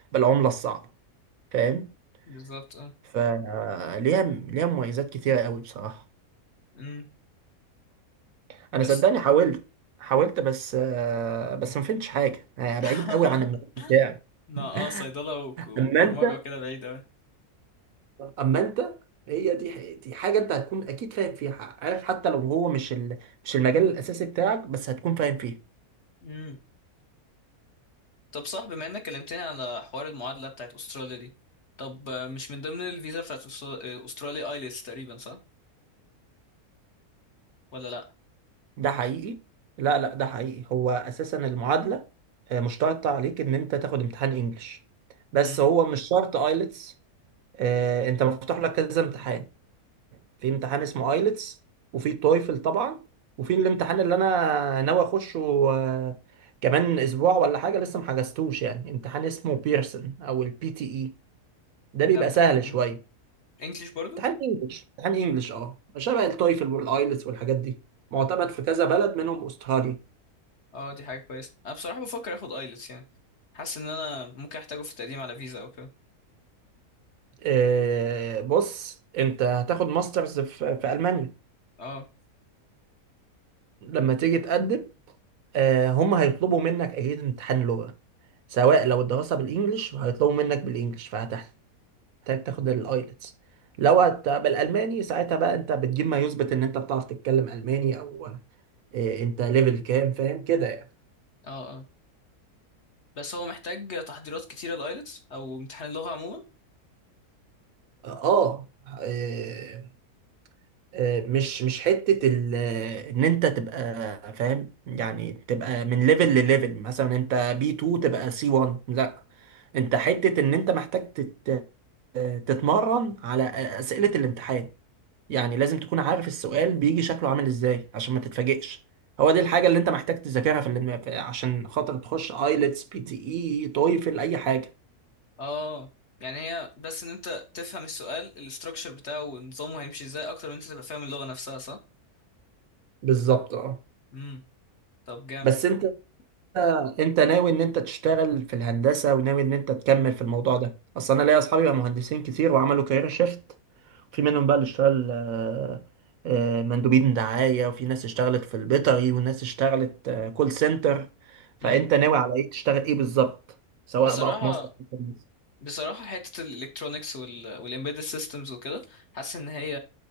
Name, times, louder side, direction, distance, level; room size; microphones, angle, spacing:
voice 1, 0.1-0.8 1.5-1.8 3.1-6.0 8.7-9.6 10.0-13.6 13.9-14.2 14.6-15.0 15.8-16.4 18.2-18.9 19.3-23.2 23.5-25.5 38.8-39.4 39.8-42.0 42.5-44.8 45.3-46.9 47.6-49.4 50.4-51.5 51.9-53.0 53.4-56.2 56.6-61.1 61.9-63.0 64.2-67.8 68.1-70.0 77.4-81.3 83.8-84.9 85.5-87.9 88.5-91.4 92.3-93.3 93.8-98.4 98.9-100.8 108.0-109.8 110.9-119.2 119.7-121.6 122.1-124.7 125.3-128.8 129.2-134.7 143.0-143.8 145.4-145.9 146.5-153.4 154.1-155.8 156.2-161.1 161.6-163.4 163.9-164.5 165.0-165.1, right 8 dB, 70° right, 1.0 m, -25 dB
voice 2, 2.3-2.9 6.7-7.0 8.8-9.0 12.8-13.4 13.8-14.0 14.5-17.0 26.2-26.6 28.3-31.3 31.8-35.4 37.7-38.0 45.4-45.6 62.1-62.8 63.6-64.2 70.7-73.0 73.5-75.9 81.8-82.1 101.4-101.8 103.2-106.4 135.4-135.9 136.2-141.8 144.1-144.4 145.1-145.5 161.6-161.8 164.0-164.7 165.6-169.8, left 3 dB, 50° left, 1.1 m, -36 dB
10.5 x 3.8 x 2.7 m
omnidirectional pair, 1.6 m